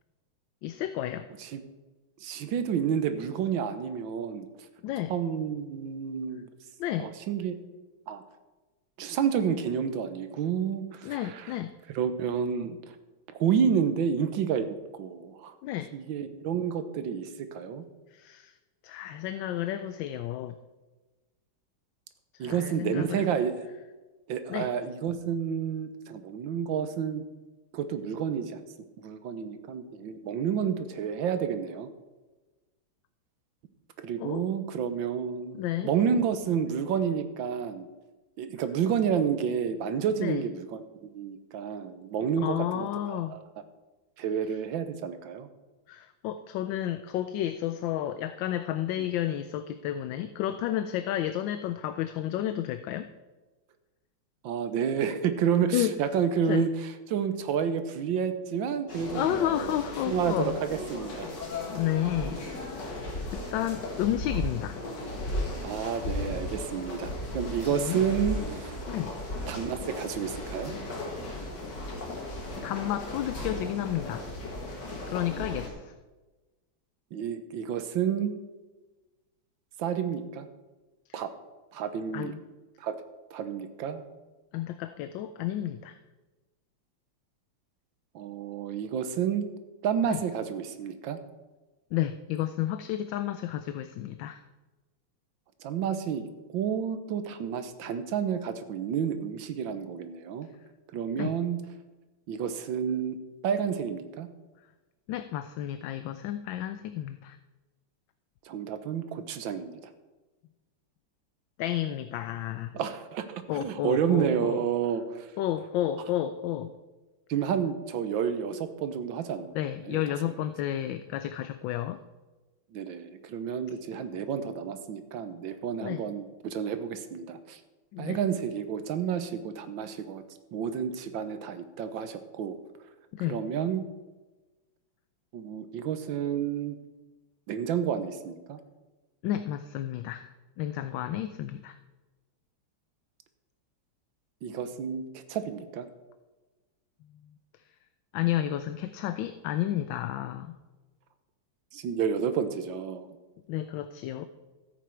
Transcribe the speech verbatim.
있을 거예요. 집, 집에도 있는데 물건이 아니면 네, 참 어, 네, 신기, 아, 추상적인 개념도 아니고, 네, 네, 그러면 보이는데 인기가 있고, 네. 이게 이런 것들이 있을까요? 잘 생각을 해보세요. 잘 이것은 생각을. 냄새가, 이- 에, 아, 네, 이것은, 잠깐, 먹는 것은, 그것도 물건이지 않습니까? 물건이니까, 이 먹는 건 또 제외해야 되겠네요. 어, 그리고 그러면 네, 먹는 것은 물건이니까, 이- 그러니까 물건이라는 게 만져지는 게 네. 물건이니까 먹는 것 같은 것도 아, 다 제외를 해야 되지 않을까요? 어, 저는 거기에 있어서 약간의 반대 의견이 있었기 때문에, 그렇다면 제가 예전에 했던 답을 정정해도 될까요? 아, 네. 그러면 약간 그러면 네. 좀 저에게 불리했지만 그래도 뭐 아하하하하. 수긍하도록 하겠습니다. 네. 일단 음식입니다. 아, 네, 알겠습니다. 그럼 네. 이것은 네. 단맛을 가지고 있을까요? 단맛도 느껴지긴 합니다. 그러니까 예스. 이, 이것은 쌀입니까? 밥, 밥입니, 안, 밥, 밥입니까? 안타깝게도 아닙니다. 어, 이것은 짠맛을 네. 가지고 있습니까? 네. 이것은 확실히 짠맛을 가지고 있습니다. 짠맛이 있고 또 단맛이 단짠을 가지고 있는 음식이라는 거겠네요. 네. 그러면 이것은 빨간색입니까? 네, 맞습니다. 이것은 빨간색입니다. 정답은 고추장입니다. 땡입니다. 호호호호. 어렵네요. 호호호호. 지금 한 저 열여섯 번 정도 하지 않았나요? 네, 열다섯. 열여섯 번째까지 가셨고요. 네네. 그러면 이제 한 네 번 더 남았으니까 네 번에 네, 한번 도전을 해보겠습니다. 네, 빨간색이고 짠맛이고 단맛이고 모든 집안에 다 있다고 하셨고 네. 그러면 어, 이것은 냉장고 안에 있습니까? 네, 맞습니다. 냉장고 안에 있습니다. 이것은 케찹입니까? 아니요, 이것은 케찹이 아닙니다. 지금 열여덟 번째죠. 네, 그렇지요.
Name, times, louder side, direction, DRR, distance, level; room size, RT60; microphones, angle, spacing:
voice 1, 0.6-1.3 4.8-5.2 6.8-7.1 9.5-9.6 11.0-11.7 15.6-15.9 18.1-18.5 18.8-20.6 22.4-23.3 24.5-24.7 34.2-34.5 35.5-35.9 40.2-40.5 42.4-43.4 45.9-53.1 55.7-55.9 56.5-56.6 59.1-60.6 61.7-62.4 62.8-63.0 63.3-64.8 67.7-68.0 68.9-69.1 72.6-74.3 75.1-75.9 82.1-82.4 84.5-86.0 90.0-90.2 91.9-94.4 101.2-101.3 105.1-107.4 111.6-112.8 113.5-114.6 115.4-116.7 119.5-122.0 125.8-126.0 127.9-128.2 133.1-133.4 139.2-140.3 140.6-141.8 148.1-150.6 153.5-154.3, left 12 dB, 75° left, 10 dB, 1.2 m, -31 dB
voice 2, 2.2-4.5 5.1-6.5 7.0-7.5 8.1-8.2 9.0-11.5 11.9-13.0 13.4-15.5 15.9-17.8 22.4-23.7 24.3-27.2 27.7-28.6 29.0-31.9 34.0-37.9 38.4-43.4 44.2-45.5 54.4-59.7 60.1-61.3 65.6-68.8 69.5-70.7 77.1-78.3 79.8-80.5 81.1-81.3 81.7-82.3 82.8-83.0 83.3-84.0 88.1-89.5 89.8-91.2 95.6-100.5 100.9-101.6 102.3-103.2 103.4-104.3 108.4-109.8 112.7-115.3 117.3-119.5 119.8-120.3 122.7-127.6 128.0-130.2 130.5-132.6 133.3-133.9 135.3-136.8 137.5-138.6 144.4-145.9 151.7-153.1, right 7 dB, 75° right, 10 dB, 1.6 m, -30 dB
sound 1, 58.9-75.7, left 1 dB, 60° left, 2.5 m, -36 dB
13.5 x 8.4 x 4.5 m, 1.2 s
omnidirectional pair, 2.2 m